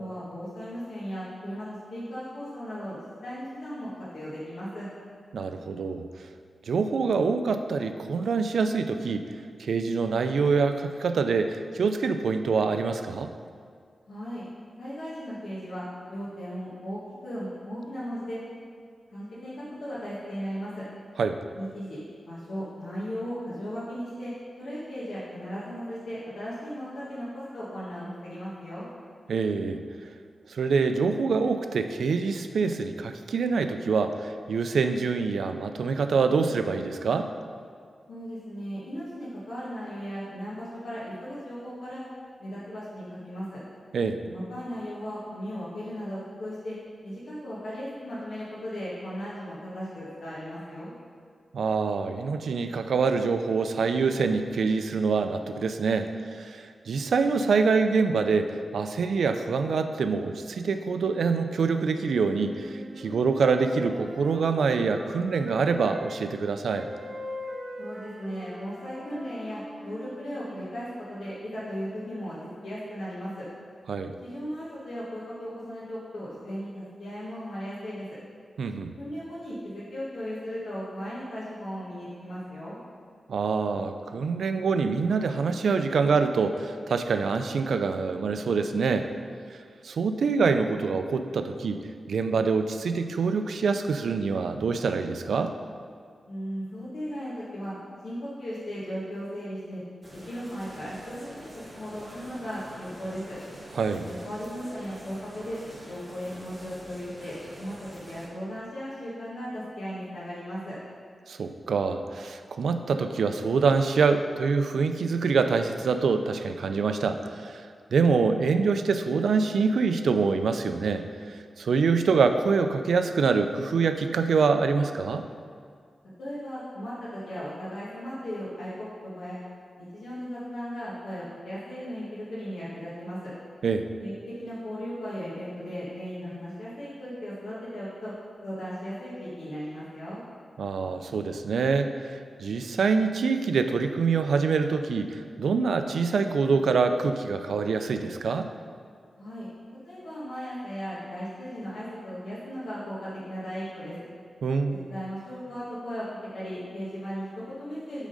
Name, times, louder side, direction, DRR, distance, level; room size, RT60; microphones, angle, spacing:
voice 1, 0.0-3.0 3.2-4.9 14.1-14.4 14.8-15.8 16.1-18.4 19.1-20.8 21.5-22.0 22.3-28.8 38.1-42.0 42.4-43.6 44.2-46.8 47.0-50.9 67.8-72.4 72.6-73.5 74.2-78.0 79.0-82.8 96.3-97.7 98.0-99.8 100.3-103.4 104.1-105.6 105.9-110.8 126.2-129.4 129.8-133.3 134.0-138.1 138.4-140.2 149.2-149.5 149.8-153.9 154.9-156.1 156.3-158.1, equal, 80° left, -10 dB, 1.5 m, -36 dB
voice 2, 5.3-6.1 6.7-9.3 9.6-13.3 21.2-21.4 29.3-29.8 30.5-37.3 43.9-44.2 51.5-66.9 73.9-74.1 78.6-78.9 83.3-89.1 89.8-91.8 92.1-95.5 103.8-104.1 111.3-125.2 133.6-133.9 140.6-148.5 154.4-154.9, right 5 dB, 90° right, 8 dB, 0.4 m, -25 dB
sound 1, 62.1-66.2 66.7-71.0, equal, 50° right, 1.1 m, -41 dB
sound 2, 100.0-108.3, right 1 dB, 15° right, 1.2 m, -46 dB
8.2 x 3.8 x 5.2 m, 2.1 s
wide cardioid pair, 170°, 0 cm